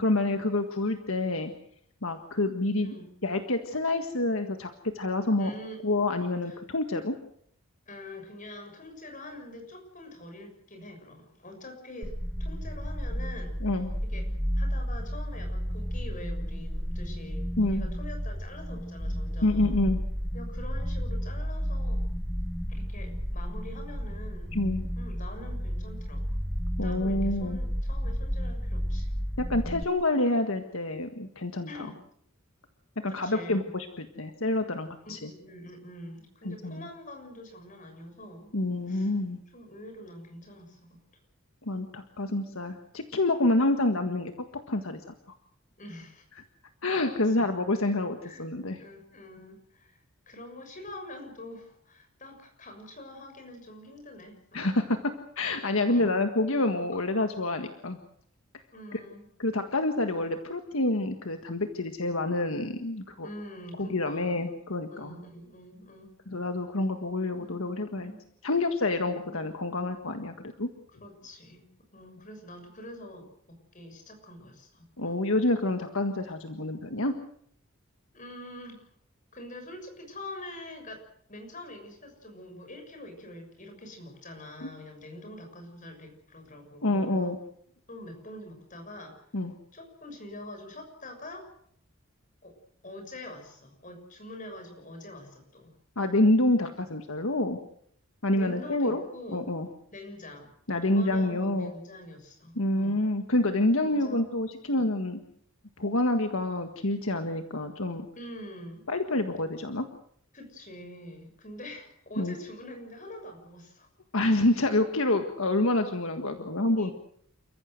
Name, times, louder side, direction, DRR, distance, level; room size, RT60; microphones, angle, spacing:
voice 1, 0.0-1.5 2.0-2.9 3.2-5.5 5.8-7.1 13.6-13.9 17.6-17.8 19.4-20.0 24.5-24.9 26.8-27.6 29.4-31.9 33.0-35.3 36.5-36.9 38.5-39.4 41.7-45.0 46.8-48.8 54.5-58.0 58.9-59.0 59.4-63.3 63.8-65.1 66.3-68.1 68.4-70.7 75.0-77.2 84.6-84.7 86.8-87.4 89.3-89.5 96.0-97.6 98.2-99.0 99.3-99.7 100.7-101.7 102.6-105.2 105.8-108.1 108.9-109.9 112.2-112.3 114.1-116.9, left 2 dB, 70° left, 6 dB, 1.7 m, -27 dB
voice 2, 5.4-5.8 6.4-6.6 7.9-13.5 14.0-19.9 20.3-22.0 22.8-24.6 24.9-26.4 26.8-29.1 31.7-31.9 33.1-33.7 35.0-38.5 38.9-39.1 39.5-41.0 41.7-41.9 45.8-46.3 47.2-47.5 47.8-47.9 48.2-48.5 48.8-50.0 50.3-54.7 55.5-56.2 58.7-59.3 63.2-66.1 67.3-67.6 68.0-68.2 69.3-69.5 71.0-71.6 71.9-75.2 78.1-78.9 79.3-87.3 87.9-89.2 89.7-91.5 92.4-92.5 92.8-95.7 98.3-99.5 99.9-100.5 100.8-103.0 103.8-104.3 104.7-104.9 108.1-108.9 110.3-113.9 116.4-116.9, left 1 dB, 35° left, 4 dB, 6.7 m, -45 dB
sound 1, 12.0-29.8, equal, 5° left, 0.9 m, -32 dB
29.0 x 15.0 x 7.9 m, 0.66 s
head